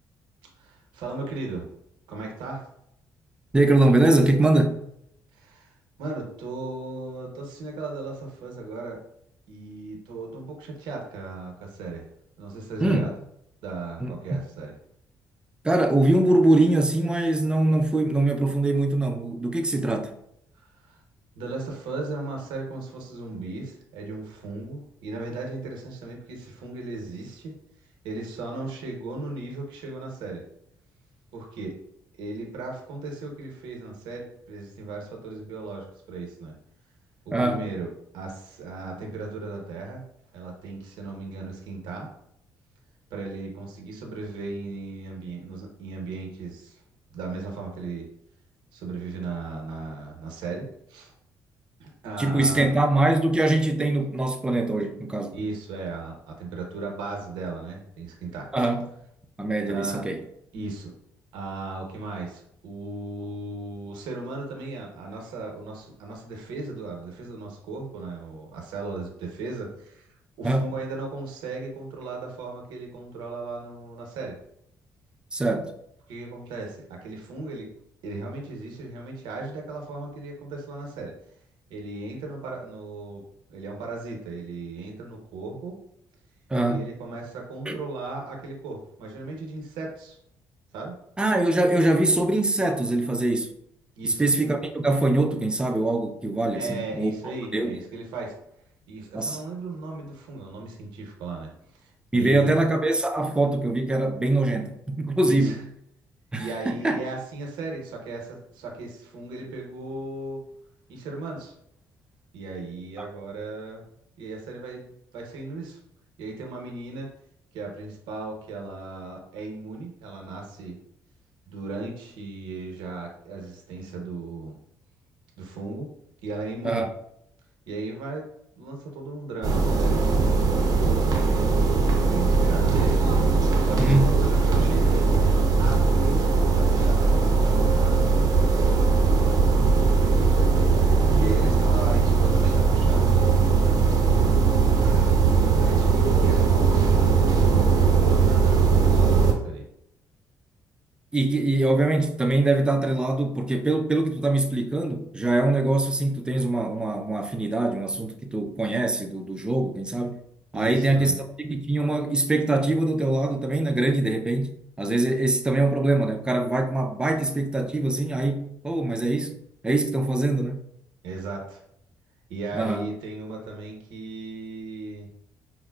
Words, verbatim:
Fala, meu querido, como é que tá? E aí, Carlão, beleza? O que que manda? Mano, tô, tô assistindo aquela The Last of Us agora e tô, tô um pouco chateado com a, com a série. Não sei se tá Hum, ligado da qual hum. que é essa série. Cara, ouvi um burburinho assim, mas não, não fui, não me aprofundei muito não. Do que que se trata? The Last of Us é uma série como se fosse zumbis, é de um fungo e na verdade é interessante também porque esse fungo ele existe, ele só não chegou no nível que chegou na série. Por quê? Ele, pra acontecer o que ele fez na série, existem vários fatores biológicos para isso, né? O Ah, primeiro, a, a temperatura da Terra, ela tem que, se eu não me engano, esquentar para ele conseguir sobreviver em, ambi nos, em ambientes da mesma forma que ele sobrevive na, na, na série. tipo, Ah, esquentar mais do que a gente tem no nosso planeta hoje, no caso. isso é a, a temperatura base dela, né? Tem que esquentar. Ah, a média ali, Ah, saquei. isso. Ah, o que mais? O, o ser humano também, a, a nossa, o nosso, a nossa defesa do, a defesa do nosso corpo, né? O, as células de defesa, o Ah, fungo ainda não consegue controlar da forma que ele controla lá no- na série. certo. Porque o que acontece? Aquele fungo, ele, ele realmente existe, ele realmente age daquela forma que ele acontece lá na série. Ele entra no, para- no, ele é um parasita, ele entra no corpo e Ah, ele começa a controlar aquele corpo, mas geralmente de insetos, sabe? ah, eu já, eu já vi sobre insetos ele fazer isso. Isso. Especificamente o gafanhoto, quem sabe, ou algo que vale assim, É ou o isso aí, é crocodilo. isso que ele faz. Isso. Eu só não Nossa, lembro o nome do fungo, é o nome científico lá, né? me veio até na E cabeça a foto que eu vi que era bem nojenta, isso. inclusive. E aí é assim a série, só que essa, só que esse fungo ele pegou em seres humanos. E aí agora, e aí a série vai vai saindo isso. E aí tem uma menina que é a principal, que ela é imune, ela nasce durante já a existência do do fungo e ela é imune. Ah, E aí vai lança todo um drama a série é inspirada nele. Só que uma uhum. coisa que eu achei interessante, a atriz que faz ela, ela faleceu. E aí eles falam, ah, a H B O também tá puxando a, a H B O quer contratar uma pessoa pra essa série. E, que- e, obviamente também deve estar atrelado, porque pelo, pelo que tu está me explicando, já é um negócio assim que tu tens uma, uma, uma afinidade, um assunto que tu conhece do, do jogo, quem sabe? Aí tem Isso, a questão é. de que tinha uma expectativa do teu lado também, né, grande de repente. Às vezes esse também é um problema, né? O cara vai com uma baita expectativa assim, aí, oh, mas é isso? É isso que estão fazendo, né? Exato. E aí Aham. tem uma também que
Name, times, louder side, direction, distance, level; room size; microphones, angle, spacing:
voice 1, 0.6-1.7 2.1-2.7 5.3-5.7 6.0-9.0 9.5-12.1 12.4-13.1 13.6-14.7 20.5-21.0 21.4-27.6 28.0-30.4 31.3-31.7 32.2-36.5 37.3-40.0 40.3-42.1 43.1-46.8 47.1-48.1 48.7-51.1 51.8-52.7 55.3-58.5 59.7-60.0 60.5-60.9 61.3-70.1 70.4-74.3 76.1-77.7 78.0-81.1 81.7-83.2 83.5-85.8 86.7-90.2 90.7-90.9 94.0-94.3 96.5-98.4 98.9-101.5 101.8-102.5 105.2-105.6 106.4-110.4 110.9-111.5 112.3-113.8 114.2-115.8 116.2-117.1 117.5-120.8 121.5-124.6 125.4-125.9 126.2-126.9 127.7-128.3 128.6-134.9 135.6-138.4 140.1-140.5 141.1-143.4 144.8-149.7 160.5-161.1 167.1-167.2 171.0-171.6 172.3-175.2, right 3 dB, 85° right, 0.7 m, -36 dB
voice 2, 3.5-4.7 12.8-13.1 14.0-14.4 15.6-20.1 37.3-37.6 52.2-55.4 58.5-58.9 59.4-60.2 70.4-70.7 75.3-75.7 86.5-86.9 87.7-87.8 91.2-93.5 94.0-97.1 97.5-97.7 99.1-99.4 102.1-105.6 106.3-107.0 113.0-113.1 126.6-126.9 133.8-134.2 151.1-160.2 160.5-169.3 169.6-170.6 172.5-172.8, right 2 dB, 10° right, 0.4 m, -23 dB
sound 1, 129.4-149.3, right 4 dB, 55° right, 0.6 m, -20 dB
4.7 x 2.0 x 2.2 m
cardioid pair, 85°, 8 cm